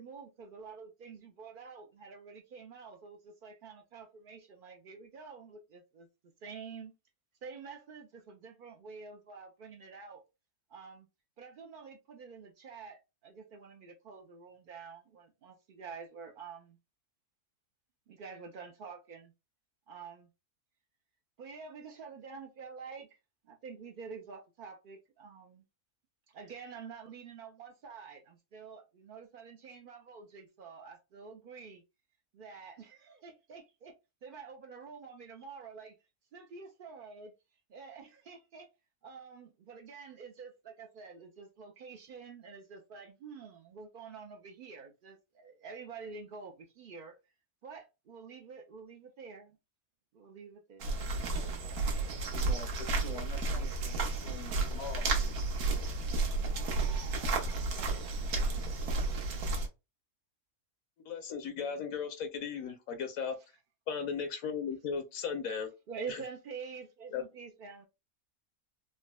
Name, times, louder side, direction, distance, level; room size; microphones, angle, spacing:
voice 1, 0.0-6.1 6.4-6.9 7.4-10.2 10.7-11.1 11.4-16.8 18.1-19.3 19.9-20.3 21.4-23.1 23.5-25.6 26.3-31.8 32.3-33.9 34.2-35.9 36.3-37.3 37.7-38.7 39.0-47.1 47.6-49.6 50.1-50.8 65.9-67.9, right 5 dB, 70° right, 0.5 m, -48 dB
sound 1, 50.8-59.7, right 3 dB, 85° right, 1.3 m, -32 dB
voice 2, 52.1-55.0, left 3 dB, 45° left, 0.5 m, -46 dB
voice 3, 61.0-63.4 63.9-65.7 66.1-66.2 67.1-67.2, left 6 dB, 75° left, 1.1 m, -36 dB
3.9 x 2.1 x 2.2 m
omnidirectional pair, 1.5 m